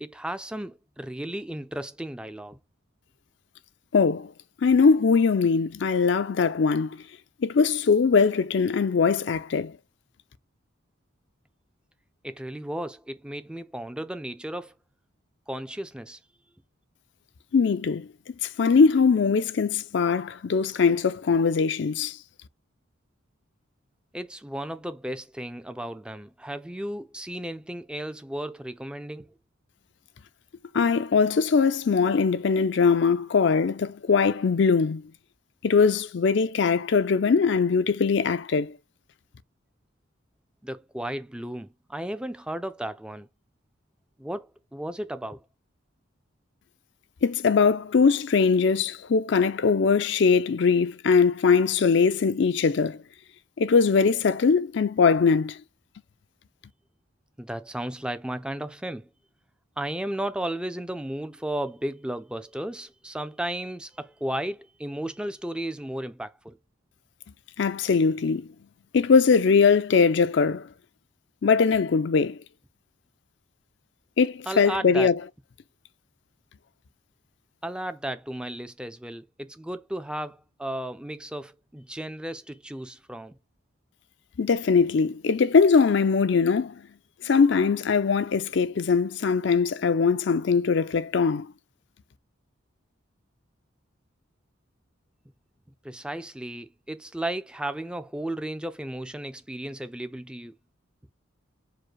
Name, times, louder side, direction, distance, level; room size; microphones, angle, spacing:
voice 1, 0.0-2.6 12.2-14.7 15.5-16.2 24.1-29.3 40.6-43.3 44.2-45.5 57.4-59.1 59.8-66.6 74.5-75.1 77.6-83.4 95.8-100.5, right 1 dB, 5° right, 0.4 m, -34 dB
voice 2, 3.9-4.3 4.6-7.0 7.4-9.8 17.5-18.1 18.4-22.2 30.7-35.1 35.6-38.8 47.2-53.0 53.6-55.6 67.6-68.5 68.9-70.7 71.4-72.4 74.2-75.1 84.4-86.7 87.2-91.5, left 5 dB, 60° left, 0.4 m, -21 dB
4.8 x 2.1 x 4.5 m
head